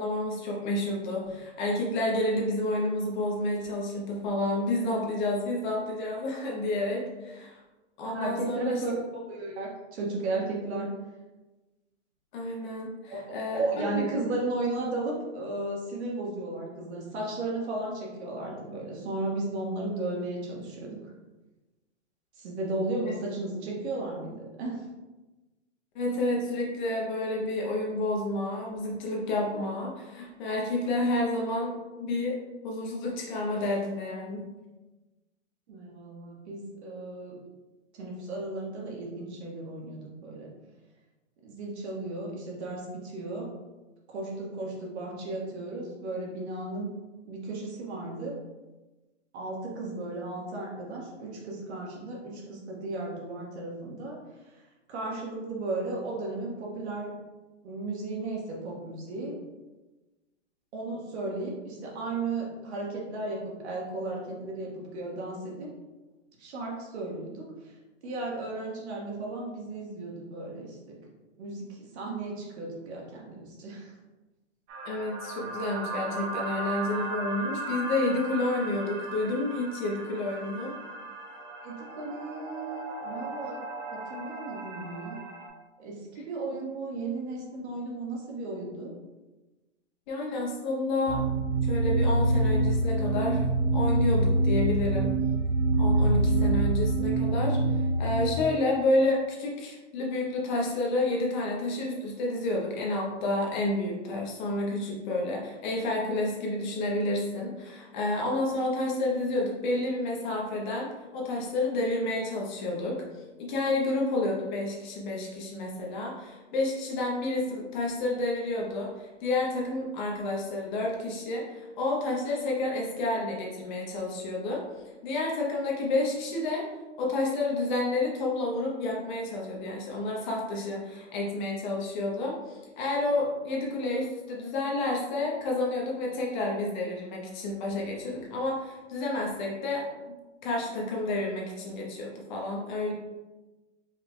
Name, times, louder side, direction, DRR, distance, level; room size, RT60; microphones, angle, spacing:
voice 1, 0.0-7.6 8.0-8.8 12.3-14.1 23.1-23.2 25.9-32.4 32.6-34.5 74.8-80.8 90.1-91.2 91.6-93.4 93.7-95.1 95.8-97.6 98.0-113.0 113.4-124.6 125.0-126.7 127.0-140.2 140.4-142.9, left 2 dB, 40° left, -2 dB, 0.9 m, -30 dB
voice 2, 8.1-8.9 9.3-10.9 13.1-21.0 22.4-24.9 35.7-37.4 37.9-40.5 41.4-43.5 44.1-46.9 47.3-48.3 49.3-54.2 54.9-57.1 57.6-59.4 60.7-65.7 66.4-67.7 68.0-70.9 71.4-73.9 81.6-83.6 83.9-85.2 85.8-88.9, right 2 dB, 60° right, -3 dB, 1.5 m, -35 dB
sound 1, 74.7-85.5, right 3 dB, 40° right, 0.8 m, -37 dB
sound 2, 91.1-98.3, right 2 dB, 75° right, 0.8 m, -25 dB
4.9 x 3.5 x 2.3 m, 1.1 s
hypercardioid pair, 145°, 37 cm